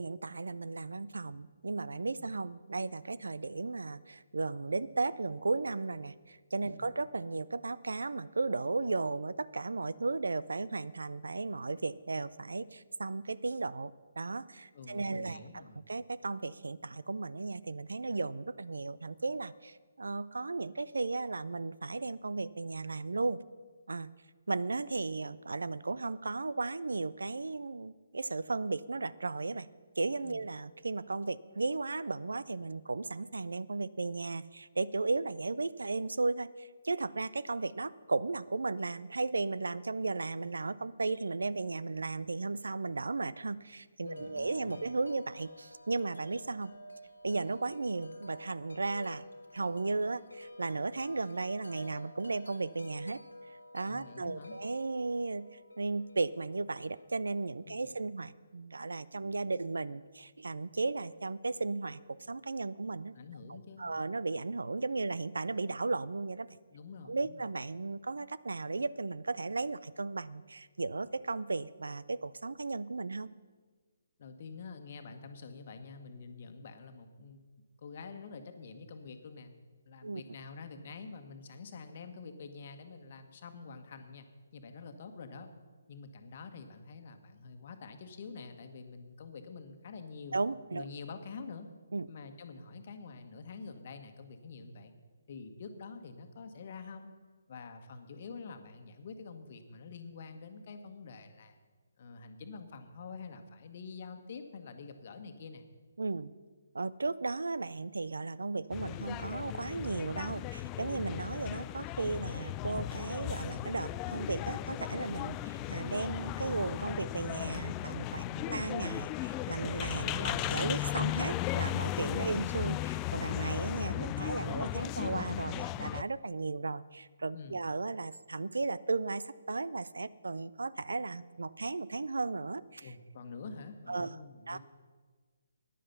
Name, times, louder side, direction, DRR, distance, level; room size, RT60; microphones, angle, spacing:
voice 1, 0.0-23.4 23.9-24.1 24.5-29.7 30.0-46.7 47.2-49.3 49.5-53.2 53.5-55.5 55.8-62.0 62.3-63.1 63.8-66.5 67.0-73.3 80.0-80.2 90.3-90.8 91.9-92.1 106.0-106.3 106.7-132.9 133.9-134.1 134.5-134.6, right 3 dB, 75° right, 18 dB, 0.4 m, -35 dB
voice 2, 14.7-15.9 30.2-30.4 44.0-44.9 53.8-54.5 57.7-57.9 63.1-64.0 66.7-67.4 74.2-77.4 77.8-79.5 79.9-84.3 84.5-85.5 85.9-90.4 90.7-91.7 92.1-94.9 95.3-97.1 97.5-101.5 102.0-105.6 118.2-118.5 127.3-127.6 132.8-134.6, left 4 dB, 45° left, 7 dB, 1.3 m, -47 dB
Wind chime, 44.1-58.0, left 1 dB, 80° left, 1.5 m, -51 dB
sound 1, 108.7-126.0, left 13 dB, 20° left, 0.3 m, -36 dB
14.0 x 10.0 x 5.8 m, 1.4 s
figure-of-eight pair, 140°, 0 cm